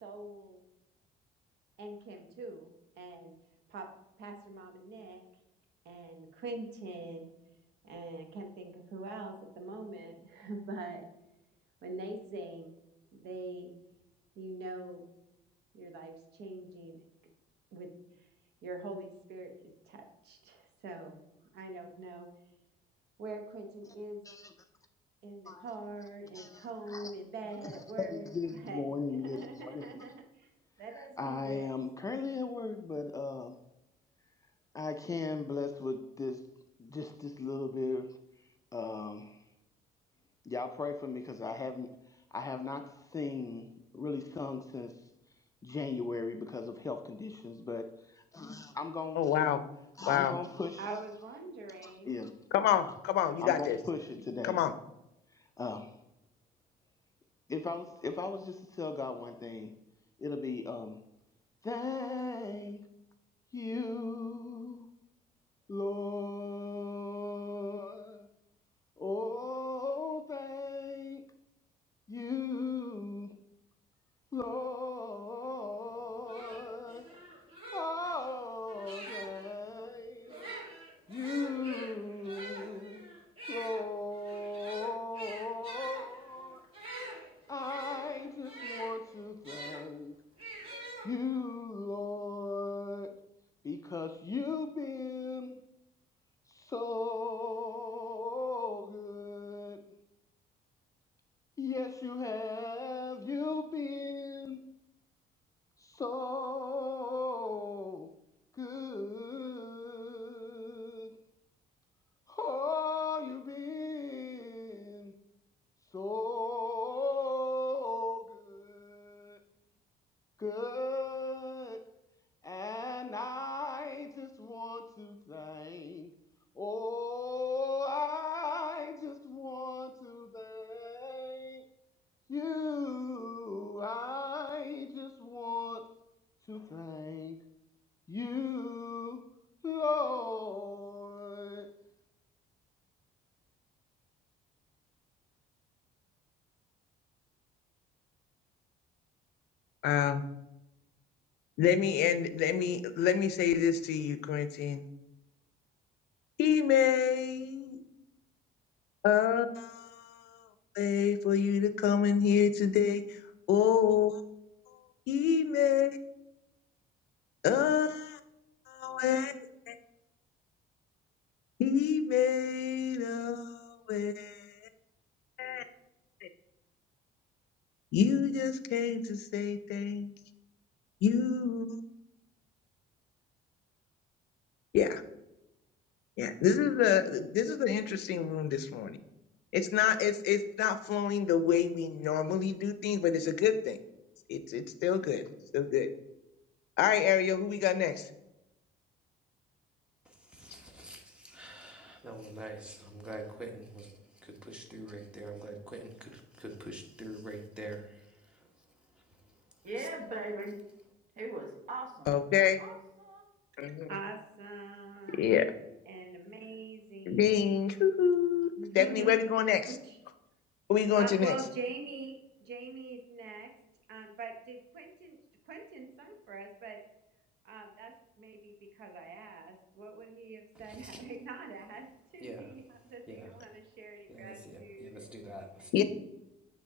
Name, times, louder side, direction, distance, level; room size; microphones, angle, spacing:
voice 1, 0.0-0.6 1.8-2.7 3.0-3.3 3.7-3.9 4.2-5.2 5.8-7.3 7.8-11.1 11.8-12.7 13.1-13.8 14.4-15.1 15.7-17.0 17.7-17.9 18.6-21.2 21.5-22.3 23.2-24.2 25.2-30.5 30.8-31.8 50.8-52.2 213.9-215.2 215.9-217.4 218.6-220.0 220.7-223.5 223.9-225.2 225.4-226.8 227.4-232.6 232.9-235.1 235.6-235.7, right 3 dB, 75° right, 1.0 m, -44 dB
voice 2, 26.3-27.1 27.6-30.1 30.9-33.6 34.7-36.5 36.8-38.2 38.7-39.4 40.4-41.9 42.3-43.7 43.9-45.0 45.6-49.3 50.0-50.9 51.8-52.3 52.8-52.9 53.4-54.6 55.3-55.9 57.5-59.7 60.2-61.0 61.6-62.9 63.5-64.9 65.7-68.3 69.0-71.2 72.1-73.4 74.3-77.1 77.7-80.5 81.1-83.1 83.5-86.6 87.5-90.2 91.0-93.2 93.6-95.6 96.5-99.9 101.6-104.6 105.8-108.1 108.5-111.2 112.3-115.1 115.9-119.4 120.4-121.8 122.4-126.1 126.6-131.6 132.3-135.9 136.5-137.4 138.1-139.3 139.6-141.8, left 3 dB, 20° left, 0.4 m, -37 dB
voice 3, 49.2-49.6 50.1-50.3 52.5-53.8 54.4-54.7 149.8-150.2 151.6-154.8 156.4-157.8 159.0-160.2 160.7-163.2 163.5-164.2 165.1-166.0 167.4-168.2 168.7-169.3 169.7-169.8 171.6-174.5 175.4-175.6 176.2-176.3 177.9-180.1 181.0-181.7 184.7-185.0 186.2-189.0 189.5-193.8 194.3-195.2 195.5-195.9 196.8-198.1 212.1-212.6 213.6-213.9 215.2-215.5 217.1-218.5 218.7-219.7 220.7-221.3 235.7-235.8, left 9 dB, 75° left, 0.5 m, -28 dB
sound 1, 75.9-76.0 76.3-79.5 80.2-89.8 90.4-91.5, right 1 dB, 35° right, 2.2 m, -45 dB
voice 4, 200.0-209.9 230.5-231.0 232.2-233.4 234.1-235.8, right 1 dB, 5° right, 1.1 m, -47 dB
voice 5, 209.6-210.5 211.1-212.1 212.6-213.2 215.1-215.2, right 2 dB, 50° right, 1.5 m, -40 dB
8.8 x 3.3 x 3.7 m
cardioid pair, 110°, 17 cm